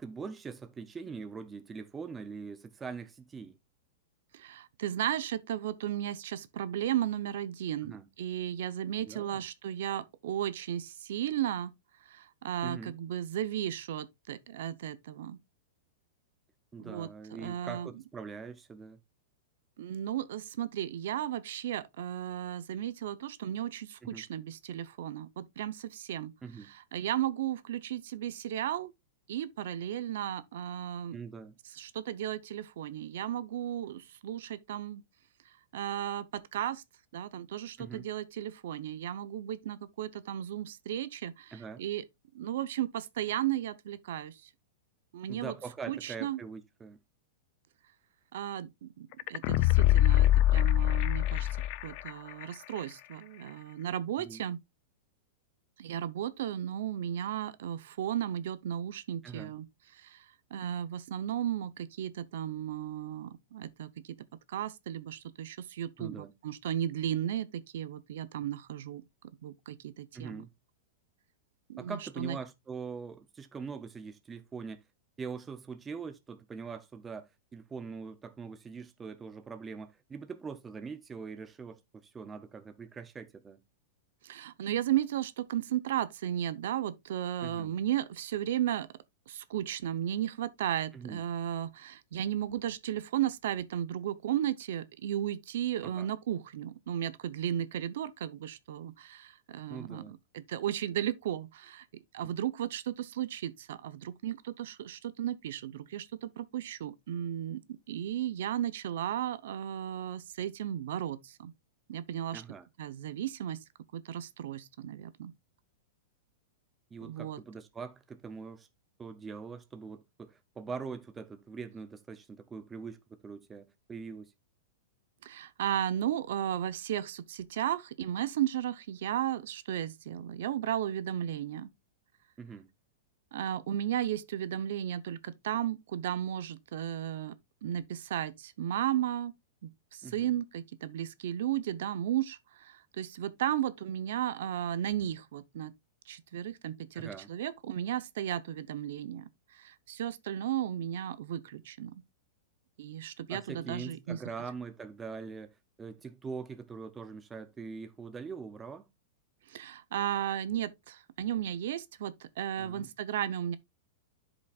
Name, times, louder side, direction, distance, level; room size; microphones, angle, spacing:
voice 1, 0.0-3.6 7.8-8.1 9.0-9.4 12.6-13.0 16.7-19.0 24.0-24.2 26.4-26.7 31.1-31.5 37.8-38.1 41.5-41.8 45.3-47.0 54.2-54.4 59.2-59.5 66.0-66.3 70.1-70.5 71.8-74.8 75.2-83.6 87.4-87.8 90.9-91.2 95.8-96.1 99.7-100.1 112.3-112.7 116.9-118.7 119.0-124.3 132.4-132.7 140.0-140.3 146.9-147.3 153.3-158.9 162.6-162.9, right 5 dB, 10° right, 0.6 m, -43 dB
voice 2, 4.3-11.7 12.1-15.4 16.8-17.9 19.8-26.3 26.7-28.9 29.3-31.2 31.7-35.0 35.7-36.8 37.1-42.0 42.3-44.5 45.1-45.6 45.9-46.4 48.3-51.5 51.8-54.6 55.8-59.7 59.9-60.3 60.5-64.2 64.5-69.0 69.4-70.4 71.7-72.4 84.2-88.9 89.3-101.8 102.1-107.6 107.9-111.5 111.9-112.4 112.8-113.6 113.9-115.3 117.0-117.4 125.2-131.7 133.3-137.4 137.6-139.3 139.6-145.7 146.1-152.0 152.8-154.2 159.5-163.6, right 11 dB, 65° right, 0.7 m, -34 dB
sound 1, 49.2-52.1 52.4-52.5, left 14 dB, 35° left, 0.4 m, -24 dB
12.0 x 5.1 x 2.3 m
supercardioid pair, 165°, 0 cm